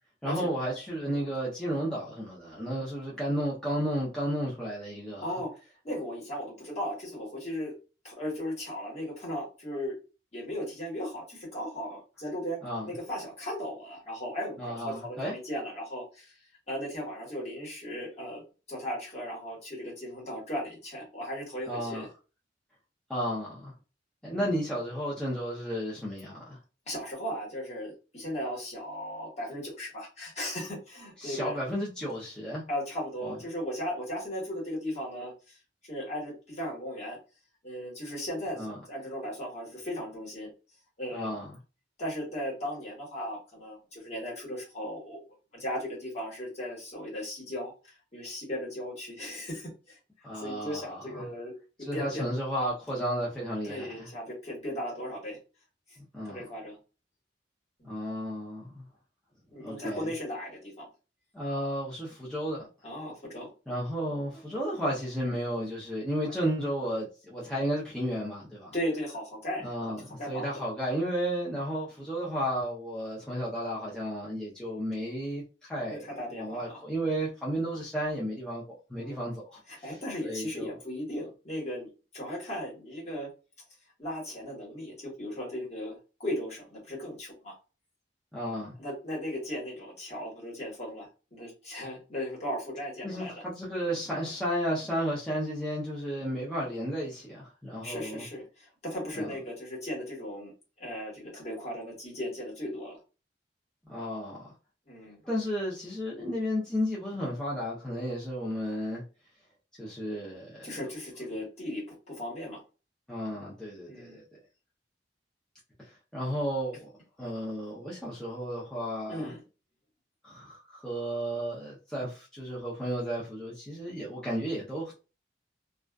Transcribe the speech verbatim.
然后我还去了那个金融岛什么的，那个是不是刚弄刚弄刚弄出来的一个。哦，那个我以前我都不知道，这次我回去是呃，就是巧了，那个碰到就是也没有提前约好，就是刚好在路边那个啊。发小看到我了，然后，哎，我们说好好啊，多天没哎。见了，然后，呃，那天晚上就临时，呃，坐他的车，然后去这个金融岛转了一圈，我还是头一回去。啊。啊，哎，那你小时候郑州是什么样啊？小时候啊，就是比现在要小百分之九十吧。那小个百分之九十？啊，差不多，哦。就是我家我家现在住的这个地方呢，是挨着毕加索公园，嗯，就是现在嗯。按这种来算的话是非常中心。嗯，啊。但是在当年的话，可能九十年代初的时候，我我们家这个地方是在所谓的西郊，就是西边的郊区。所以你就想这啊，个就所以它变变城市化扩张得非常厉对，你害。想变变变大了多少倍，特别嗯。夸张。哦你在国内，OK。是哪一个地方？呃，我是福州的。哦，福州。然后福州的话其实没有就是因为郑州我我猜应该是平原嘛，对吧？对对，好好盖好好嗯，所以它盖房子。好盖，因为然后福州的话，我从小到大好像也就没太没太大变往外扩，化啊。因为旁边都是山，也没地方走没地方嗯，走，哎，但是也所其实也以就不一定，那个主要还看你这个拉钱的能力，就比如说这个贵州省那不是更穷吗？啊。那那那个建那种桥不都建疯了，那那有多少负债建但是出来的。它这个山山呀山和山之间就是没办法连在一起啊，然是是后是，但它不是那嗯。个就是建的这种，呃，这个特别夸张的基建建得最多了。哦，嗯。但是其实那边经济不是很发达，可能也是我们就是就是就是这个地理不不方便嘛。嗯，对对对对嗯。对。然后，呃，我小时候的话，嗯。和在福就是和朋友在福州，其实也我感觉也都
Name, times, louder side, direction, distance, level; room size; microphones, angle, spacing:
voice 1, 0.2-5.3 12.6-12.9 14.6-15.3 21.7-22.1 23.1-23.7 24.2-26.6 31.2-32.6 33.2-33.3 38.6-38.8 41.1-41.5 50.2-51.3 51.9-54.1 56.1-56.4 57.8-58.8 59.6-60.0 61.3-62.7 63.7-68.7 69.6-76.1 76.4-78.6 78.9-80.0 80.2-80.7 88.3-88.7 93.0-98.2 99.1-99.3 103.9-104.4 105.2-109.0 109.8-110.7 113.1-114.2 115.8-116.9 117.2-119.3 120.2-124.9, equal, 5° left, 0.6 m, -33 dB
voice 2, 5.8-7.7 8.0-9.9 10.3-16.4 16.7-18.4 18.7-22.1 24.3-24.5 26.9-31.6 32.7-35.6 35.8-37.2 37.6-40.5 41.0-41.3 42.0-45.2 45.5-49.7 50.4-51.5 51.9-52.2 53.6-55.4 56.3-56.8 57.8-57.9 59.5-60.9 62.8-63.5 68.7-69.7 70.2-70.6 75.9-76.8 78.9-79.3 79.7-83.3 84.0-87.5 88.8-93.4 97.8-100.5 100.8-103.0 104.9-105.2 110.6-112.6 113.8-114.2 119.1-119.4, equal, 40° left, 1.2 m, -37 dB
2.4 x 2.4 x 2.3 m
head